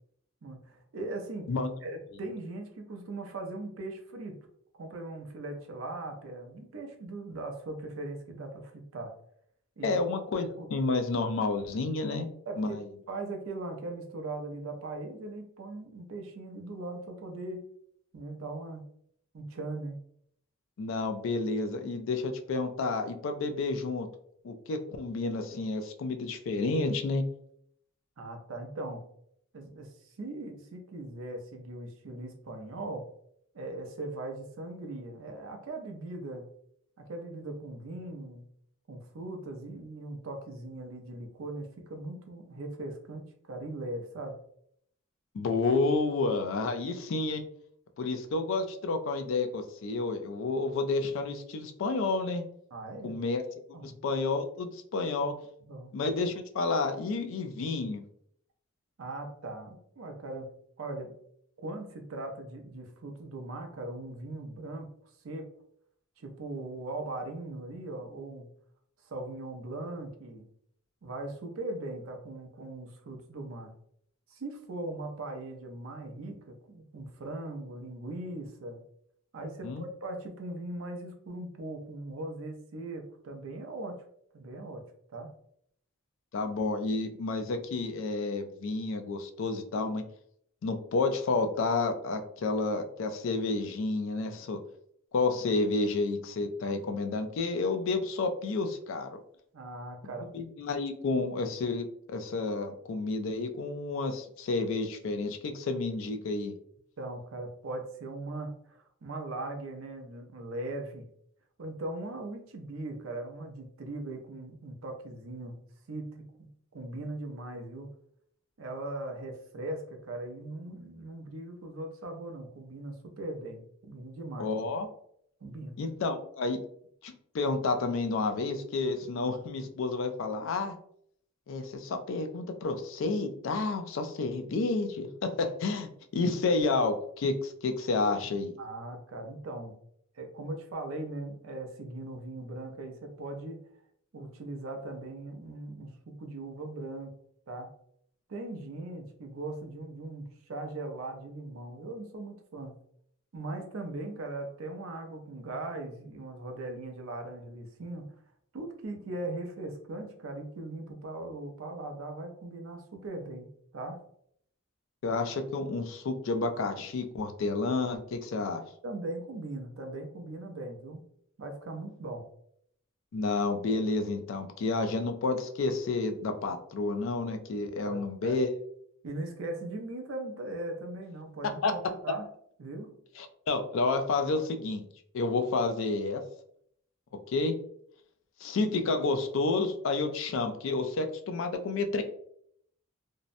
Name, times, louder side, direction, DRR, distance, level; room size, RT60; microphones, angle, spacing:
voice 1, 0.4-1.5 1.8-4.4 4.7-9.1 9.8-10.0 10.6-10.7 12.5-12.8 13.1-17.6 18.1-18.8 19.3-20.0 28.2-29.0 29.5-33.0 33.5-36.5 37.0-38.4 38.9-44.4 52.7-53.2 53.7-54.0 55.6-56.0 59.0-61.2 61.6-64.9 65.2-65.5 66.2-68.5 69.0-70.5 71.0-73.7 74.3-78.8 79.3-84.0 84.3-84.8 85.1-85.3 99.5-100.3 107.0-111.0 111.6-115.6 115.9-116.5 116.7-117.9 118.6-124.5 125.4-125.8 138.6-139.7 140.1-143.6 144.1-147.1 147.5-147.7 148.3-152.8 153.3-158.1 158.5-164.0 168.8-171.0 171.4-172.2 177.8-178.4 179.0-182.2 182.6-182.9, right 2 dB, 85° right, 4 dB, 0.5 m, -39 dB
voice 2, 9.8-12.3 12.6-12.9 20.8-24.1 24.4-27.2 45.3-47.5 48.0-52.5 53.0-53.4 53.8-55.3 55.9-58.0 79.6-79.8 86.3-90.0 90.6-94.6 95.1-99.2 100.3-106.5 124.4-124.9 125.8-126.6 127.0-130.8 131.5-135.9 136.1-138.6 165.0-168.6 173.1-178.5 181.6-181.8 183.2-184.8 185.1-186.2 187.3-187.6 188.4-192.0, left 3 dB, 70° left, 7 dB, 0.4 m, -30 dB
2.7 x 2.0 x 2.5 m, 0.67 s
head